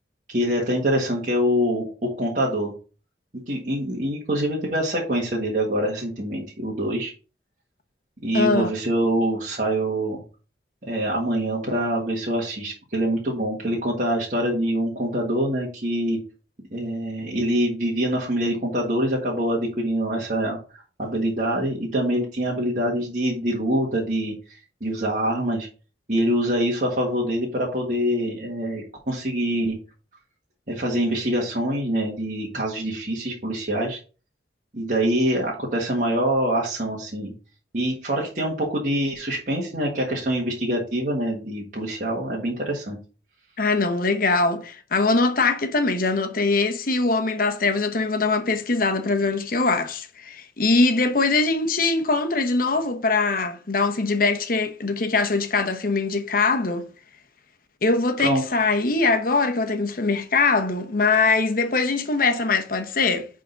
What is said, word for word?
que ele é até interessante, que é o, o Contador. E, e- inclusive eu tive a sequência dele agora recentemente, o dois. E eu vou ver Ah, se eu saio é, amanhã para ver se eu assisto, porque ele é muito bom. Porque ele conta a história de um contador, né, que é, ele vivia na família de contadores, acabou adquirindo essa habilidade e também ele tinha habilidades de, de luta, de, de usar armas, e ele usa isso a favor dele para poder é, conseguir é, fazer investigações, né, de casos difíceis policiais. E daí acontece a maior ação, assim. E fora que tem um pouco de suspense, né? Que é a questão investigativa, né? De policial, é bem interessante. ah, não, legal. Ah, vou anotar aqui também. Já anotei esse e o Homem das Trevas. Eu também vou dar uma pesquisada para ver onde que eu acho. E depois a gente encontra de novo para dar um feedback de que- do que que achou de cada filme indicado. Eu vou ter que Pronto, sair agora, que eu vou ter que ir no supermercado, mas depois a gente conversa mais, pode ser?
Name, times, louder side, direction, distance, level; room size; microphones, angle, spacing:
voice 1, 0.3-2.7 3.5-7.1 8.2-10.2 10.9-16.2 16.7-25.7 26.1-29.8 30.7-34.0 34.7-37.3 37.7-43.0 58.2-58.4, right 1 dB, 45° right, 1.6 m, -25 dB
voice 2, 8.3-8.7 43.6-56.8 57.8-63.3, left 3 dB, 55° left, 1.0 m, -22 dB
9.9 x 3.8 x 3.9 m
head